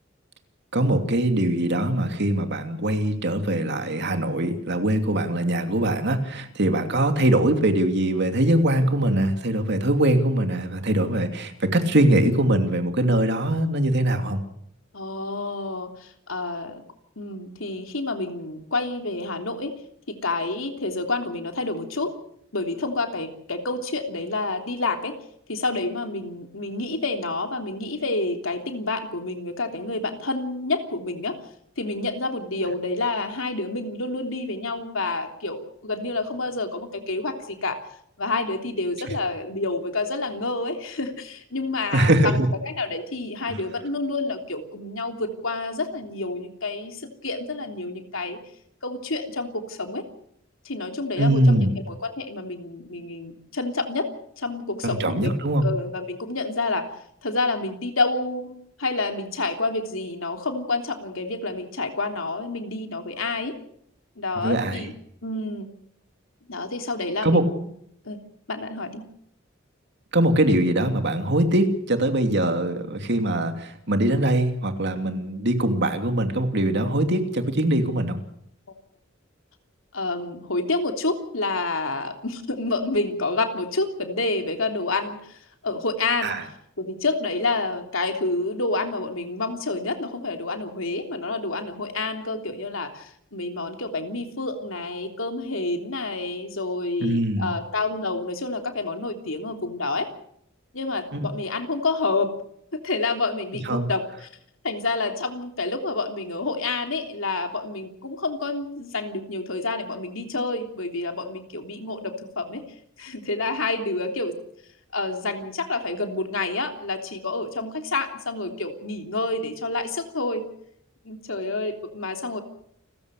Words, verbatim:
Có một cái điều gì đó mà khi mà bạn quay trở về lại Hà Nội là quê của bạn, là nhà của bạn á, thì bạn có thay đổi về điều gì về thế giới quan của mình nè, thay đổi về thói quen của mình nè, và thay đổi về về cách suy nghĩ của mình về một cái nơi đó nó như thế nào hông? Ồ! À, ừm, thì khi mà mình quay về Hà Nội ấy, thì cái thế giới quan của mình nó thay đổi một chút. Bởi vì thông qua cái cái câu chuyện đấy là đi lạc ấy, thì sau đấy mà mình mình nghĩ về nó và mình nghĩ về cái tình bạn của mình với cả cái người bạn thân nhất của mình á, thì mình nhận ra một điều đấy là hai đứa mình luôn luôn đi với nhau và, kiểu, gần như là không bao giờ có một cái kế hoạch gì cả. Và hai đứa thì đều rất là liều với cả rất là ngơ ấy. Nhưng mà bằng một cái cách nào đấy thì hai đứa vẫn luôn luôn là, kiểu, cùng nhau vượt qua rất là nhiều những cái sự kiện, rất là nhiều những cái câu chuyện trong cuộc sống ấy. Thì nói chung đấy là một trong những cái Ừm. mối quan hệ mà mình mình mình trân trọng nhất trong cuộc Quan sống của trọng nhất, mình. đúng hông? Ừ, và mình cũng nhận ra là thật ra là mình đi đâu hay là mình trải qua việc gì nó không quan trọng bằng cái việc là mình trải qua nó, mình đi nó với ai ấy. Với Đó, ai? thì ừm, đó, thì sau đấy là Có mình một ừ, bạn bạn hỏi đi. Có một cái điều gì đó mà bạn hối tiếc cho tới bây giờ khi mà mình đi đến đây, hoặc là mình đi cùng bạn của mình, có một điều gì đó hối tiếc cho cái chuyến đi của mình hông? Ờm, hối tiếc một chút là bọn mình có gặp một chút vấn đề với cả đồ ăn ở Hội An. À. Bởi vì trước đấy là cái thứ đồ ăn mà bọn mình mong chờ nhất nó không phải là đồ ăn ở Huế, mà nó là đồ ăn ở Hội An cơ. Kiểu như là mấy món kiểu bánh mì phượng này, cơm hến này, rồi, ờ, Ừm. cao lầu, nói chung là các cái món nổi tiếng ở vùng đó ấy. Nhưng mà bọn Ừm. mình ăn không có hợp, thế là bọn mình bị ngộ độc. Thành ra là trong cái lúc mà bọn mình ở Hội An ấy, là bọn mình cũng không có dành được nhiều thời gian để bọn mình đi chơi, bởi vì là bọn mình, kiểu, bị ngộ độc thực phẩm ấy. Thế là hai đứa, kiểu, ờ, dành chắc là phải gần một ngày á, là chỉ có ở trong khách sạn, xong rồi, kiểu, nghỉ ngơi để cho lại sức thôi. Ừm, trời ơi! B mà xong rồi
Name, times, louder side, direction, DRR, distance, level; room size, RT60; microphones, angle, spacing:
voice 1, 0.7-14.4 41.9-42.5 43.5-43.6 51.2-51.8 54.8-55.7 64.4-64.9 67.2-67.4 70.1-78.2 86.2-86.4 97.0-97.6 101.1-101.3 103.6-103.9, right 1 dB, 60° right, 6 dB, 2.9 m, -22 dB
voice 2, 14.9-16.8 17.2-19.7 20.1-22.1 22.5-25.2 25.5-31.4 31.8-37.8 38.2-48.4 48.8-50.0 50.6-54.1 54.4-55.3 55.6-56.9 57.2-58.5 58.8-63.5 64.2-64.9 65.2-65.7 66.5-67.7 68.0-68.2 68.5-69.0 79.9-86.4 86.8-100.1 100.7-102.3 102.7-104.3 104.6-112.6 113.0-114.3 114.9-120.4 121.0-122.4, left 3 dB, 80° left, 5 dB, 3.3 m, -28 dB
29.5 x 14.5 x 6.6 m, 0.70 s
head